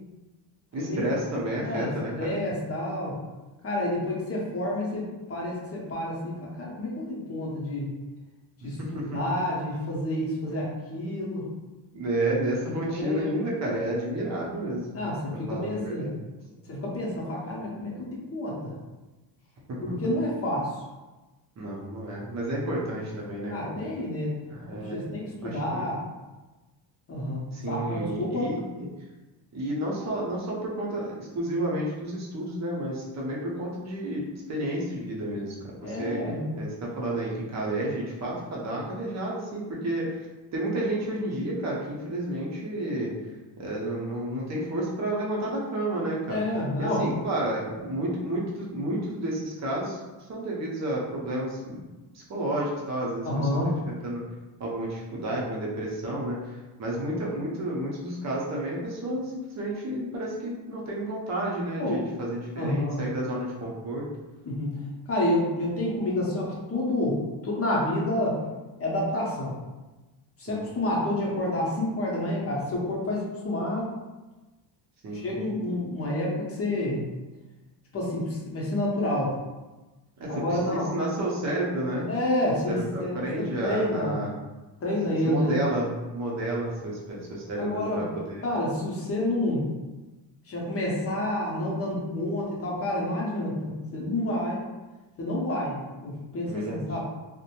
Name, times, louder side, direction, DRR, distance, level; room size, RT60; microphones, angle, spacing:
voice 1, 0.7-2.4 8.9-9.2 10.5-10.6 11.9-15.0 15.5-16.1 19.7-19.8 21.6-23.8 24.5-25.1 25.4-25.9 27.5-28.9 29.5-36.3 36.5-40.3 40.5-43.1 43.6-46.4 46.8-50.0 50.3-51.8 52.1-53.5 54.0-54.2 54.6-64.1 70.5-70.6 75.0-75.4 80.2-80.3 80.6-82.1 82.7-84.3 85.1-88.4 96.5-96.9, right 1 dB, 40° right, -4 dB, 0.7 m, -31 dB
voice 2, 1.6-3.2 3.6-7.9 8.6-8.8 9.1-11.5 12.9-13.3 14.9-16.1 16.7-18.7 19.8-20.8 23.5-24.3 24.7-26.0 27.1-28.5 35.8-36.5 46.3-47.1 53.2-53.8 61.8-62.1 62.6-63.1 64.4-64.8 65.1-68.4 68.8-69.5 70.4-73.9 75.1-77.0 77.9-79.4 80.3-80.9 82.1-84.2 84.8-85.6 87.6-88.0 88.4-89.7 90.5-94.6 95.2-97.0, left 1 dB, 30° left, -4 dB, 0.7 m, -29 dB
2.6 x 2.1 x 2.8 m, 1.2 s
cardioid pair, 135°, 45 cm